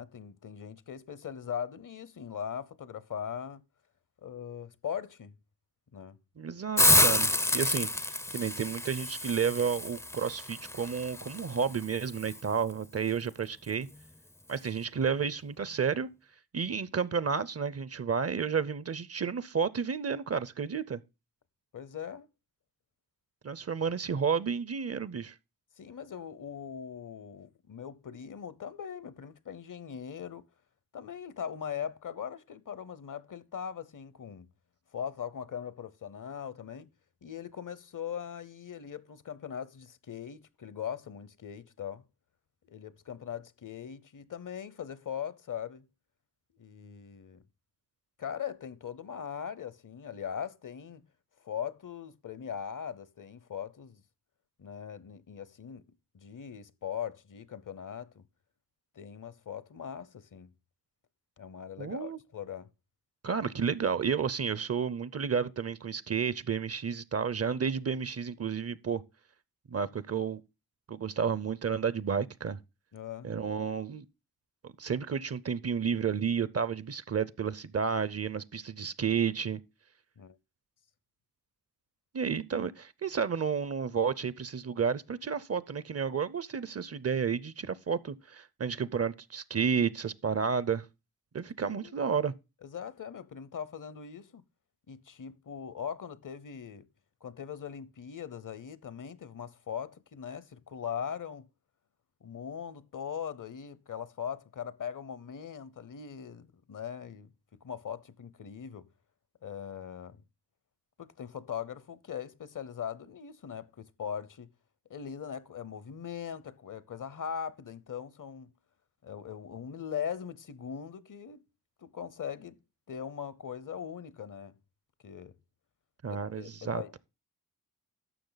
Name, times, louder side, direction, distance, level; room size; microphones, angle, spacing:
voice 1, 0.0-3.6 4.2-5.3 5.9-6.2 21.7-22.3 25.8-30.5 30.9-34.5 34.9-36.9 37.2-42.0 42.6-45.9 46.6-47.4 48.2-51.0 51.4-54.0 54.6-55.8 56.1-58.2 58.9-60.5 61.4-62.7 72.9-73.3 80.2-80.4 91.6-92.0 92.6-94.4 94.9-96.9 97.2-101.5 102.2-107.3 107.6-108.9 109.4-110.2 111.0-114.5 114.9-118.5 119.0-121.4 121.8-122.6 122.9-124.5 125.0-125.3 126.1-127.0, left 8 dB, 55° left, 0.7 m, -40 dB
voice 2, 6.4-13.9 14.5-16.1 16.5-21.0 23.4-25.3 61.8-62.2 63.2-69.0 69.7-70.4 70.9-72.6 73.2-74.1 74.6-79.6 82.1-90.9 91.3-92.3 126.0-126.8, right 6 dB, 40° right, 0.6 m, -31 dB
Hiss, 6.8-12.4, left 2 dB, 10° left, 0.4 m, -28 dB
12.0 x 6.6 x 3.9 m
cardioid pair, 70°, 37 cm